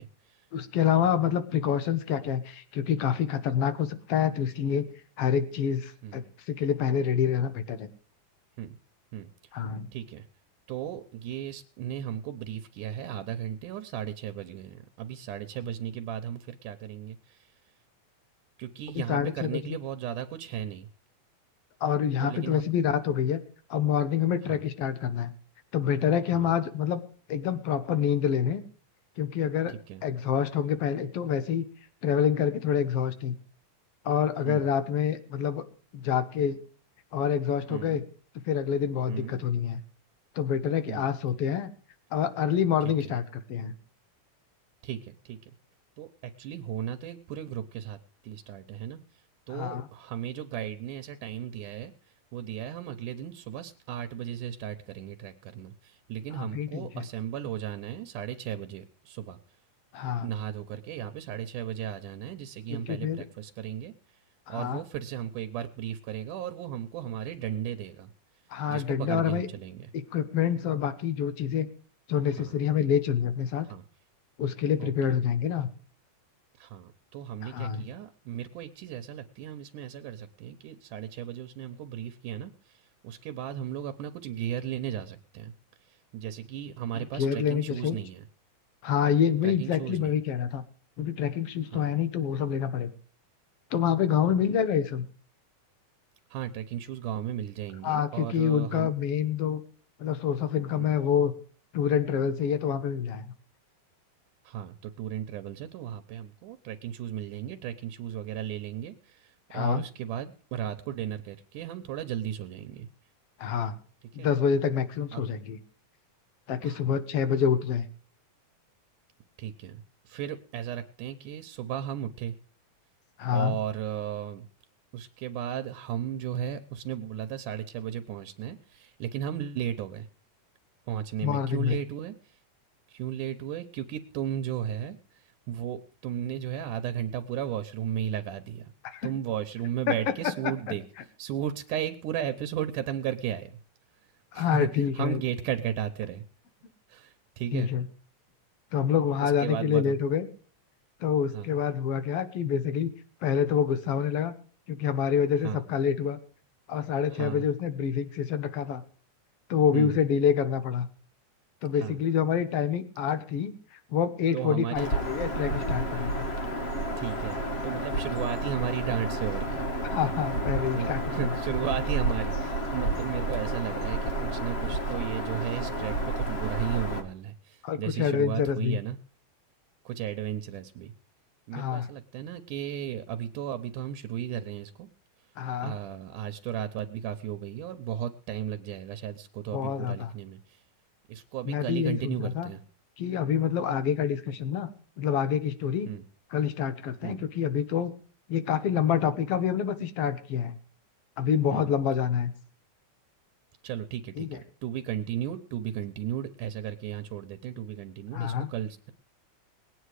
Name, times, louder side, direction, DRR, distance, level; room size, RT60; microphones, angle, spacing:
voice 1, 0.0-0.5 6.0-6.2 8.6-8.8 9.1-9.3 9.9-10.3 10.7-17.5 18.6-20.9 22.2-22.7 24.5-24.6 26.3-26.5 29.7-30.0 34.4-34.7 37.7-38.1 39.1-39.4 40.9-41.1 42.8-43.1 44.8-45.5 46.0-48.0 48.2-59.4 60.2-64.2 64.5-68.1 68.7-69.9 72.4-72.5 73.6-73.8 74.8-75.2 76.6-85.5 85.8-88.2 89.4-90.1 91.7-91.9 94.3-94.4 96.3-98.9 100.8-100.9 104.4-112.9 114.2-114.3 115.1-115.2 116.6-117.0 119.4-122.4 123.3-124.5 124.9-130.1 130.9-132.4 132.9-138.7 139.0-143.6 144.3-146.2 146.9-147.7 149.2-149.9 151.3-151.5 155.4-155.6 157.1-157.5 159.7-160.0 161.7-162.1 164.3-165.0 167.0-169.7 170.7-179.0 179.9-180.9 181.5-184.9 185.6-190.6 191.1-192.6 195.9-196.0 197.0-197.2 201.5-201.7 203.6-208.9, right 10 dB, 80° right, 9 dB, 2.3 m, -35 dB
voice 2, 0.5-4.9 5.2-6.2 6.5-7.9 9.5-9.9 19.1-19.6 21.8-23.4 23.7-25.3 25.7-27.0 27.3-28.6 29.2-29.7 30.0-31.7 32.0-33.4 34.1-35.6 35.9-36.6 37.1-38.0 38.5-39.8 40.4-41.7 42.1-43.2 43.5-43.7 49.5-49.8 56.4-56.9 59.9-60.3 62.7-63.2 64.5-64.8 68.5-69.5 69.9-71.7 72.1-73.7 74.4-75.7 77.4-77.8 87.2-88.0 88.8-90.6 91.0-92.9 93.7-95.1 97.8-99.6 100.0-101.3 101.7-103.3 109.5-109.8 113.4-113.8 114.1-115.6 116.5-117.9 123.2-123.6 131.2-131.8 138.8-139.1 139.9-140.0 144.3-145.2 147.5-147.9 148.7-150.3 151.0-152.9 153.2-154.3 154.7-156.2 156.7-158.8 159.5-160.9 161.6-163.5 163.9-166.3 169.8-171.2 177.6-178.8 181.5-181.9 185.4-185.7 189.5-190.1 191.5-192.5 193.0-194.7 195.0-195.9 196.3-197.9 198.3-200.6 201.2-202.3 204.2-204.3 208.1-208.5, left 8 dB, 60° left, 12 dB, 1.9 m, -27 dB
Bird vocalization bird call bird song, 164.7-177.0, right 1 dB, 35° left, 1.0 m, -30 dB
20.0 x 9.2 x 4.8 m, 0.41 s
omnidirectional pair, 3.6 m